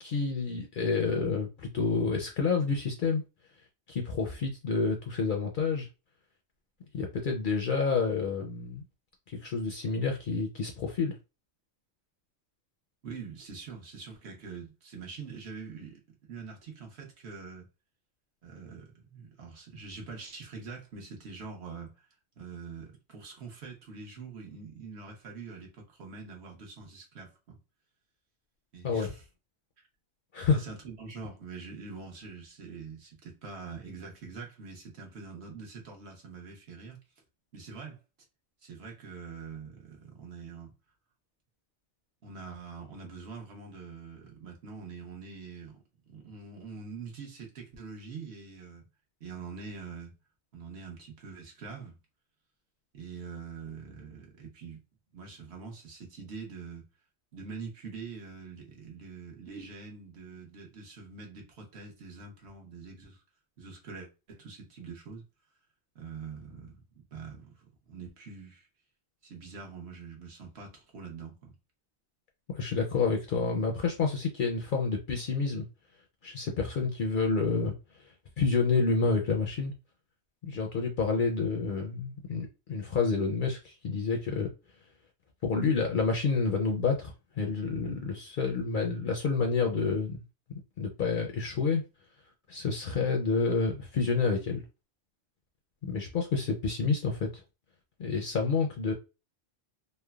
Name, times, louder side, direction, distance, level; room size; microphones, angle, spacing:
voice 1, 0.0-3.2 3.9-5.9 6.9-8.8 9.3-11.2 28.8-29.1 30.3-30.6 72.5-75.7 76.2-77.7 78.4-79.7 80.4-84.5 85.4-90.2 90.5-91.8 92.5-94.6 95.8-97.3 98.0-98.9, left 4 dB, 60° left, 0.6 m, -29 dB
voice 2, 13.0-17.7 18.4-22.1 22.4-27.6 28.7-29.2 30.5-37.0 37.5-38.0 38.6-40.7 42.2-45.8 46.1-48.8 49.2-50.1 50.5-51.9 52.9-54.8 55.1-56.9 57.3-63.2 63.6-65.2 65.9-68.7 69.2-71.5 72.9-73.0, right 5 dB, 65° right, 1.1 m, -44 dB
3.2 x 2.0 x 2.2 m
omnidirectional pair, 1.2 m